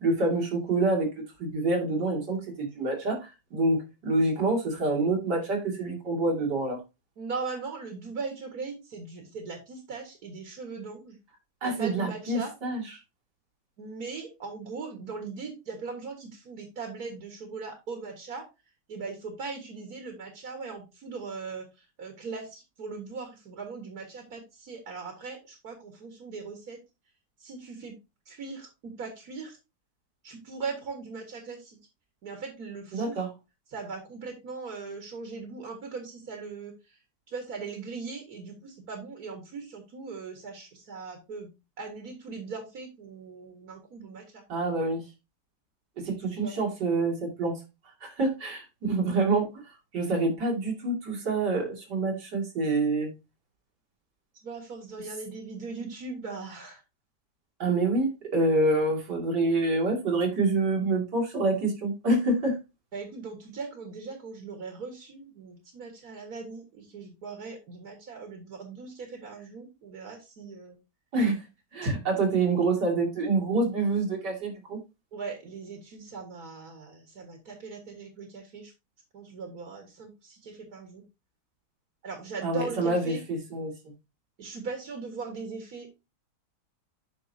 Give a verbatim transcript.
le fameux chocolat avec le truc vert dedans, il me semble que c'était du matcha. Donc, logiquement, ce serait un autre matcha que celui qu'on boit dedans, là. Normalement, le Dubai Chocolate, c'est du c'est de la pistache et des cheveux d'ange. Ah, c'est de la pistache! Mais en gros, dans l'idée, il y a plein de gens qui te font des tablettes de chocolat au matcha. Et ben, il faut pas utiliser le matcha ouais, en poudre euh, euh, classique pour le boire. Il faut vraiment du matcha pâtissier. Alors après, je crois qu'en fonction des recettes, si tu fais cuire ou pas cuire, tu pourrais prendre du matcha classique. Mais en fait, le four, ça va complètement euh, changer le goût. Un peu comme si ça le... Tu vois, ça allait le griller et du coup, c'est pas bon. Et en plus, surtout, euh, ça, ça peut annuler tous les bienfaits qu'on incombe au matcha. Ah bah oui. C'est toute une science, euh, cette plante. Vraiment, je savais pas du tout tout ça euh, sur le matcha. C'est... Tu vois, à force de regarder des vidéos YouTube, bah... Ah mais oui, euh, faudrait... Ouais, faudrait que je me penche sur la question. Bah écoute, en tout cas, quand, déjà quand je l'aurais reçu, mon petit matcha à la vanille, et que je boirais du matcha au lieu de boire douze cafés par jour, on verra si... Euh... Ah toi, t'es une grosse adepte, une grosse buveuse de café du coup? Ouais, les études, ça m'a ça m'a tapé la tête avec le café. Je, je pense que je dois boire cinq ou six cafés par jour. Alors, j'adore ah ouais, le ça m'avait fait ça aussi. Je suis pas sûre de voir des effets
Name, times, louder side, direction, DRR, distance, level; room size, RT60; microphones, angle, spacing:
voice 1, 0.0-6.8 11.6-12.8 32.9-33.3 44.5-45.0 46.0-47.6 48.0-49.5 49.9-53.1 57.6-62.6 71.1-71.4 71.7-74.8 82.4-83.7, right 2 dB, 85° right, 0 dB, 2.9 m, -27 dB
voice 2, 7.2-11.2 11.6-12.5 13.8-18.5 18.9-26.8 27.4-27.9 28.3-29.6 30.2-31.8 32.2-33.2 33.7-37.0 37.3-41.5 41.8-44.4 46.4-46.6 54.4-56.8 62.9-70.8 71.8-71.9 75.1-78.7 79.1-81.0 82.0-83.2 84.4-85.9, right 4 dB, 65° right, 4 dB, 2.1 m, -39 dB
9.2 x 5.9 x 2.7 m, 0.25 s
omnidirectional pair, 1.8 m